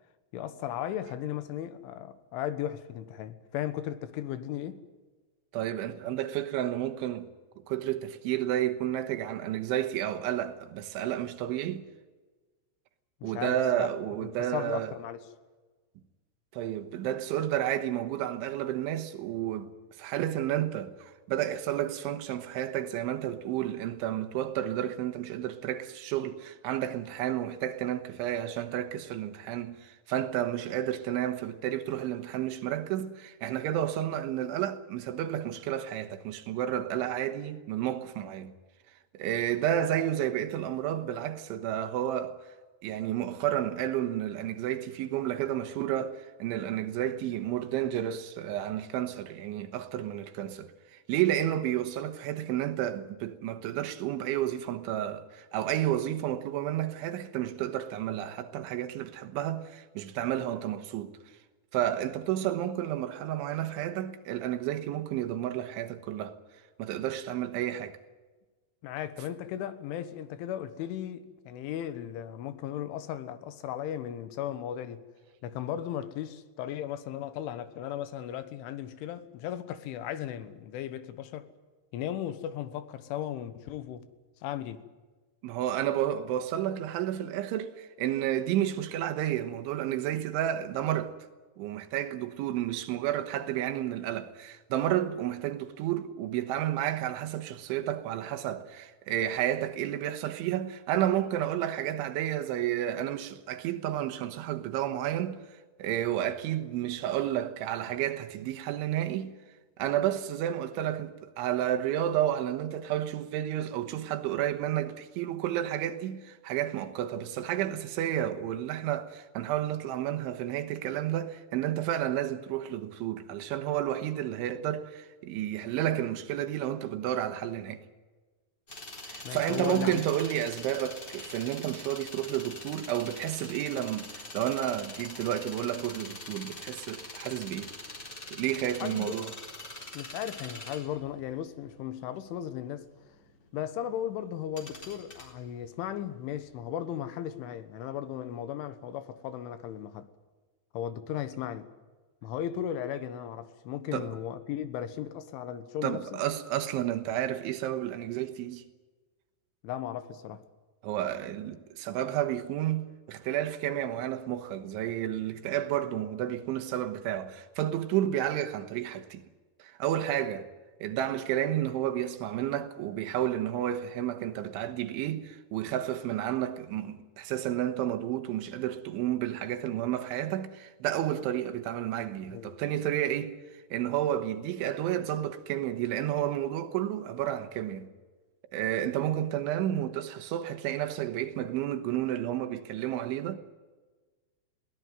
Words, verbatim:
يأثر عليا، يخليني مثلا ايه آه، أعدي وحش في الامتحان. فاهم كتر التفكير بيوديني ايه؟ طيب انت عندك فكرة ان ممكن كتر التفكير ده يكون ناتج عن anxiety او قلق، بس قلق مش طبيعي؟ مش وده عارف الصراحة، يعني وده فسر لي أكتر معلش. طيب ده disorder عادي موجود عند اغلب الناس، وفي حالة ان انت بدأ يحصل لك dysfunction في حياتك زي ما انت بتقول، انت متوتر لدرجة ان انت مش قادر تركز في الشغل، عندك امتحان ومحتاج تنام كفاية عشان تركز في الامتحان، فانت مش قادر تنام فبالتالي بتروح الامتحان مش مركز. احنا كده وصلنا ان القلق مسبب لك مشكلة في حياتك، مش مجرد قلق عادي من موقف معين. إيه، ده زيه زي بقية الأمراض، بالعكس ده هو يعني مؤخرا قالوا إن الانكزايتي، في جملة كده مشهورة إن الانكزايتي مور دينجرس عن الكانسر، يعني أخطر من الكانسر. ليه؟ لأنه بيوصلك في حياتك إن أنت بت- ما بتقدرش تقوم بأي وظيفة أنت، أو أي وظيفة مطلوبة منك في حياتك أنت مش بتقدر تعملها، حتى الحاجات اللي بتحبها مش بتعملها وأنت مبسوط. فأنت بتوصل ممكن لمرحلة معينة في حياتك الانكزايتي ممكن يدمر لك حياتك كلها، ما تقدرش تعمل أي حاجة. معاك. طب انت كده ماشي، انت كده قلت لي يعني ايه ال- ممكن نقول الاثر اللي هتاثر عليا من بسبب المواضيع دي، لكن برضو ما قلتليش طريقه مثلا ان انا اطلع نفسي. يعني انا مثلا دلوقتي عندي مشكله مش عايز افكر فيها، عايز انام زي بقيه البشر يناموا والصبح نفكر سوا ونشوفوا اعمل ايه. ما هو انا ب- بوصل لك لحل في الاخر، ان دي مش مشكله عاديه، موضوع الانكزايتي ده ده مرض ومحتاج دكتور، مش مجرد حد بيعاني من القلق، ده مرض ومحتاج دكتور وبيتعامل معاك على حسب شخصيتك وعلى حسب آه، حياتك ايه اللي بيحصل فيها. انا ممكن اقول لك حاجات عاديه، زي انا مش اكيد طبعا مش هنصحك بدواء معين، آه، واكيد مش هقول لك على حاجات هتديك حل نهائي. انا بس زي ما قلت لك انت على الرياضه، وعلى ان انت تحاول تشوف فيديوز او تشوف حد قريب منك بتحكي له، كل الحاجات دي حاجات مؤقته، بس الحاجه الاساسيه واللي احنا هنحاول نطلع منها في نهايه الكلام ده ان انت فعلا لازم تروح لدكتور، علشان هو الوحيد اللي هيقدر يحل لك المشكله دي لو انت بتدور على حل نهائي. ماشي. طب فانت هو اللي ممكن عم... تقول لي اسبابك في ان انت مش راضي تروح لدكتور، او بتحس بايه لما، لو انا جيت دلوقتي بقول لك روح لدكتور بتحس، حاسس بايه؟ ليه خايف من حاسس الموضوع؟ مش عارف يعني، عايز برضه يعني بص، مش مش هبص نظرة الناس، بس انا بقول برضه هو الدكتور هيسمعني ماشي، ما هو برضه ما حلش معايا. يعني انا برضه الموضوع معايا مش موضوع فضفاضه ان انا اكلم مع حد، هو الدكتور هيسمعني. ما هو ايه طرق العلاج ان انا ما اعرفش، ممكن طب هو في براشيم بتاثر على الشغل طب النفسي. أص... اصلا انت عارف ايه سبب الانكزايتي دي؟ لا ما اعرفش الصراحه. هو ال- سببها بيكون اختلال في كيمياء معينة في مخك، زي الاكتئاب برضو، ما هو ده بيكون السبب بتاعه. فالدكتور بيعالجك عن طريق حاجتين: اول حاجة الدعم الكلامي، ان هو بيسمع منك وبيحاول ان هو يفهمك انت بتعدي بايه، ويخفف من عنك م- احساس ان انت مضغوط ومش قادر تقوم بالحاجات المهمة في حياتك. ده اول طريقة بيتعامل معاك بيها. طب تاني طريقة ايه؟ ان هو بيديك ادوية تظبط الكيمياء دي، لان هو الموضوع كله عبارة عن كيمياء. آه، انت ممكن تنام وتصحى الصبح تلاقي نفسك بقيت مجنون، الجنون اللي هما بيتكلموا عليه ده.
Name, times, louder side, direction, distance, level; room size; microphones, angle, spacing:
voice 1, 0.3-4.8 13.2-13.9 14.2-15.2 68.8-75.0 75.4-81.5 81.9-84.1 84.4-84.8 129.3-130.0 138.8-139.2 139.9-142.9 143.5-150.1 150.7-151.7 152.2-156.2 159.6-160.4 182.3-182.5, left 11 dB, 90° left, 3.7 m, -36 dB
voice 2, 5.5-7.3 7.7-11.8 13.2-15.0 16.5-19.7 20.0-38.5 39.1-42.4 42.8-61.1 61.7-66.4 66.8-68.0 85.4-91.1 91.6-109.3 109.8-127.8 129.1-137.7 138.3-139.3 153.9-154.1 155.8-158.7 160.8-169.2 169.6-170.5 170.8-187.9 188.5-193.4, right 12 dB, 85° right, 3.6 m, -31 dB
sound 1, 128.7-146.2 146.5-146.6, left 2 dB, 25° left, 4.1 m, -44 dB
22.0 x 17.5 x 9.2 m
omnidirectional pair, 5.4 m